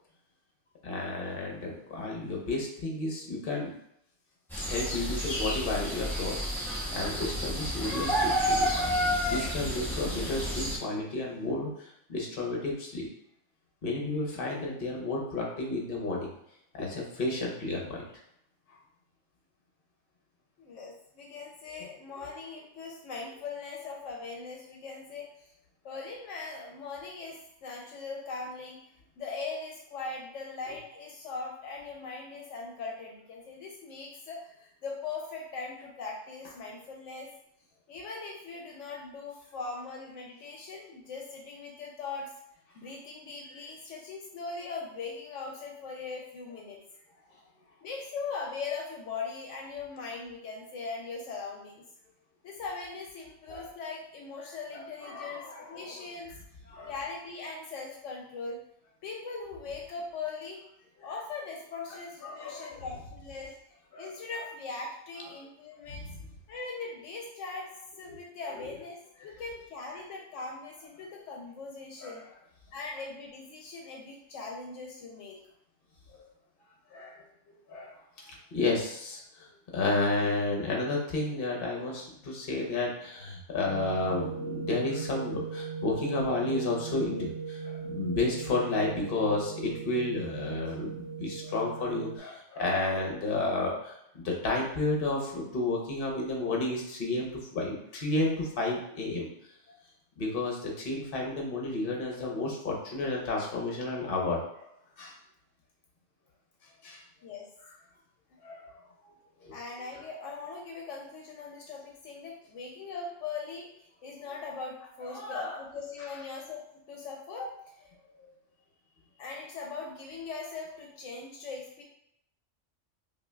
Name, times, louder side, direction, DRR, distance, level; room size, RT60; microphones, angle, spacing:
voice 1, 0.8-3.7 4.6-6.4 6.9-8.7 9.3-13.1 13.8-16.3 16.7-18.0 22.2-22.3 53.5-53.7 54.7-56.0 56.7-56.9 62.2-62.9 63.9-64.1 65.9-66.0 68.1-68.2 72.0-72.2 76.9-77.2 77.7-79.5 79.7-99.3 100.2-104.7 105.0-105.1 106.8-107.0 108.4-108.7 109.4-109.5 115.1-115.6, left 2 dB, 50° left, -1 dB, 1.0 m, -32 dB
sound 1, 4.5-10.8, equal, ahead, 1.0 m, -30 dB
voice 2, 20.6-25.5 25.8-28.8 29.2-37.3 37.9-42.3 42.7-46.8 47.8-51.8 52.4-56.4 56.8-58.6 59.0-60.6 61.0-63.5 64.0-66.1 66.5-67.7 68.0-69.0 69.2-72.2 72.7-75.4 107.2-107.5 109.5-113.7 114.0-117.5 119.2-121.8, left 4 dB, 75° left, 0 dB, 0.9 m, -40 dB
Tibetan singing bowl, 83.6-92.2, right 5 dB, 35° right, 1.2 m, -38 dB
5.3 x 2.5 x 2.2 m, 0.74 s
omnidirectional pair, 1.3 m